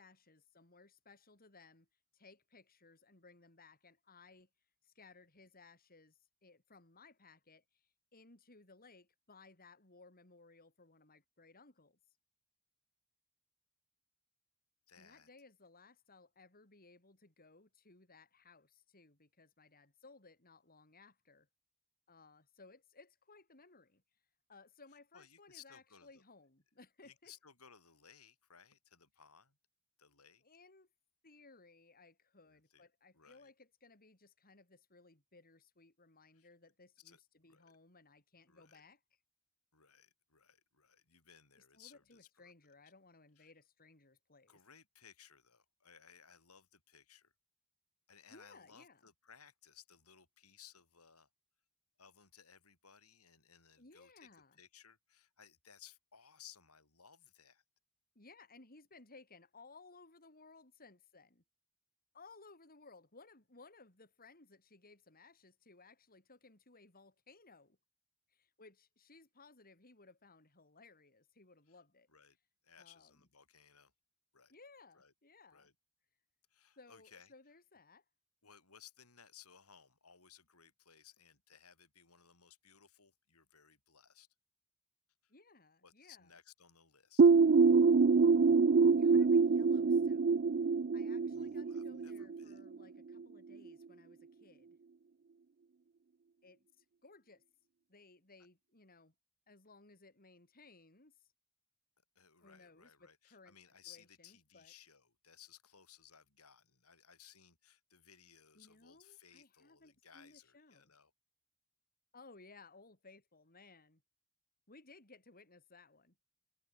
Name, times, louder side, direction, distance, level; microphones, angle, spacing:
voice 1, 0.0-1.9 2.1-4.5 4.8-12.2 14.9-21.5 22.1-24.2 24.5-27.3 30.4-30.9 31.2-39.0 41.6-44.6 48.3-49.0 53.8-54.6 58.1-61.4 62.1-67.8 68.3-72.1 72.8-73.3 74.5-75.7 76.8-78.0 85.3-86.3 88.9-90.5 90.9-94.8 96.4-97.4 97.9-99.1 99.5-101.3 102.4-103.6 103.9-104.7 108.5-110.9 112.1-114.0 114.7-116.2, left 3 dB, 40° left, 4.6 m, -61 dB
voice 2, 14.9-15.3 25.1-26.2 27.0-29.6 30.0-30.4 32.5-32.9 33.1-33.5 36.3-36.5 37.0-37.7 38.5-38.8 39.7-42.5 43.4-43.5 44.5-47.3 48.1-51.3 52.0-57.6 71.7-71.8 72.1-72.4 72.6-73.9 74.3-74.6 74.9-75.1 75.5-75.7 76.5-77.3 78.4-84.3 85.2-85.3 85.8-87.2 91.3-92.6 102.1-111.1, left 8 dB, 85° left, 7.8 m, -61 dB
sound 1, 87.2-92.7, right 5 dB, 45° right, 0.4 m, -26 dB
head